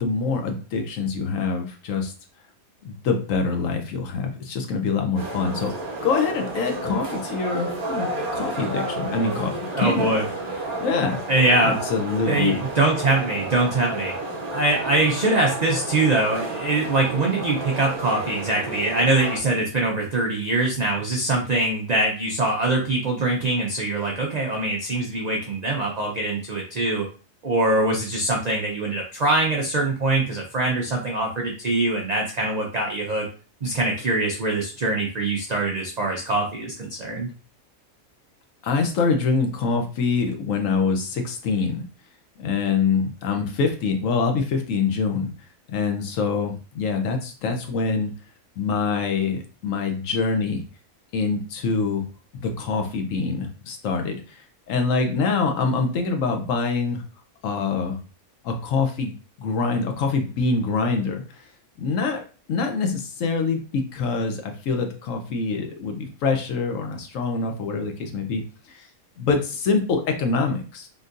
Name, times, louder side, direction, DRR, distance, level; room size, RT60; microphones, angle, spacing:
voice 1, 0.0-2.1 2.8-5.7 6.0-10.1 10.8-11.2 11.6-12.5 38.6-41.8 42.4-45.3 45.7-48.1 48.6-50.6 51.1-52.1 52.4-54.4 54.7-57.0 57.4-58.0 58.4-61.4 61.8-62.2 62.5-68.9 69.2-70.9, left 4 dB, 70° left, 4 dB, 1.0 m, -25 dB
sound 1, 5.1-19.4, right 2 dB, 40° right, 0.6 m, -31 dB
voice 2, 9.7-10.2 11.3-11.7 12.3-14.1 14.5-27.1 27.4-33.3 33.6-37.3, right 2 dB, 80° right, -1 dB, 0.3 m, -23 dB
3.6 x 2.6 x 2.5 m, 0.36 s
omnidirectional pair, 1.5 m